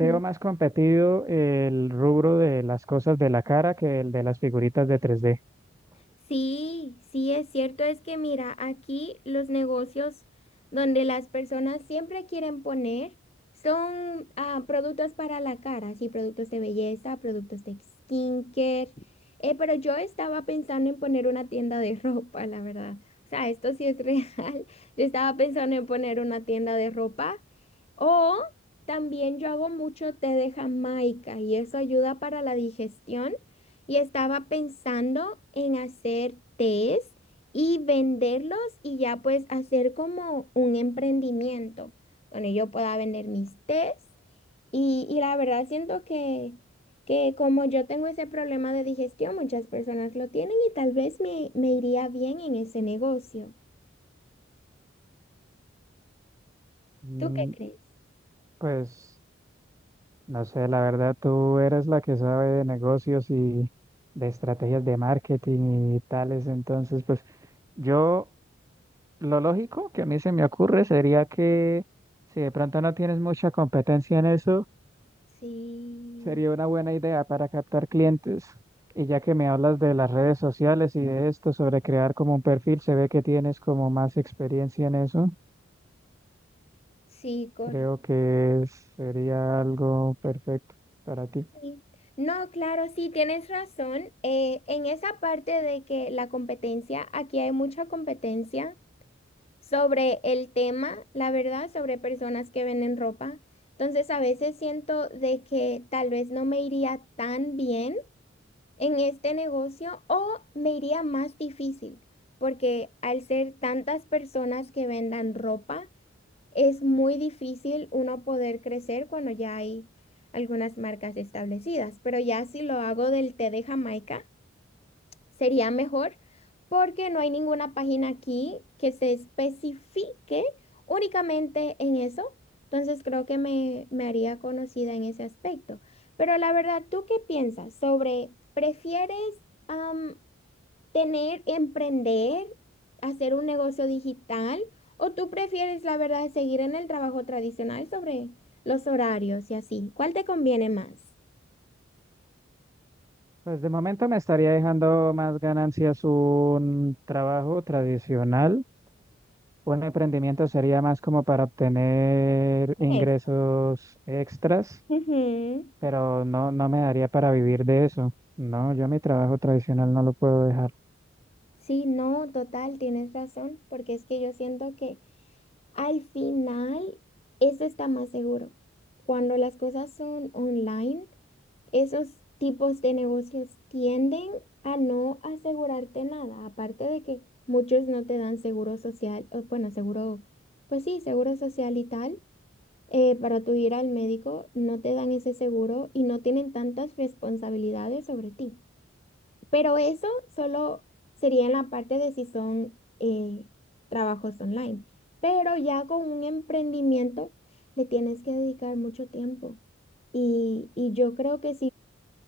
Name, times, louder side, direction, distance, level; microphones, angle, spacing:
voice 1, 0.0-5.4 57.0-57.5 58.6-59.2 60.3-63.7 64.2-67.2 67.8-68.2 69.2-71.8 72.4-74.6 76.2-78.5 79.0-85.3 87.7-90.6 91.1-91.5 153.5-158.6 159.7-164.8 165.8-168.1 168.4-170.7, right 1 dB, 15° right, 0.9 m, -24 dB
voice 2, 6.3-10.1 10.7-13.1 13.6-17.8 18.1-18.9 19.4-23.0 23.3-27.4 28.0-28.5 28.9-33.4 33.9-37.0 37.5-41.9 42.3-44.0 44.7-46.6 47.1-53.5 57.2-57.8 75.4-76.4 87.1-87.8 91.5-91.8 92.2-98.7 99.7-103.4 103.8-108.0 108.8-112.0 112.4-115.9 116.5-119.9 120.3-124.2 125.4-126.1 126.7-130.5 130.9-132.3 132.7-139.4 139.7-140.1 140.9-142.5 143.0-144.7 145.0-148.3 148.7-151.0 162.9-163.1 164.9-165.7 171.7-175.0 175.7-177.0 177.4-178.5 179.1-181.1 181.7-182.1 182.4-183.5 183.7-187.2 187.5-190.2 190.7-192.2 192.9-198.6 199.5-200.8 201.2-202.7 203.0-203.5 203.9-204.8 205.2-207.3 207.8-209.6 210.1-211.7, left 1 dB, 30° left, 2.7 m, -28 dB
head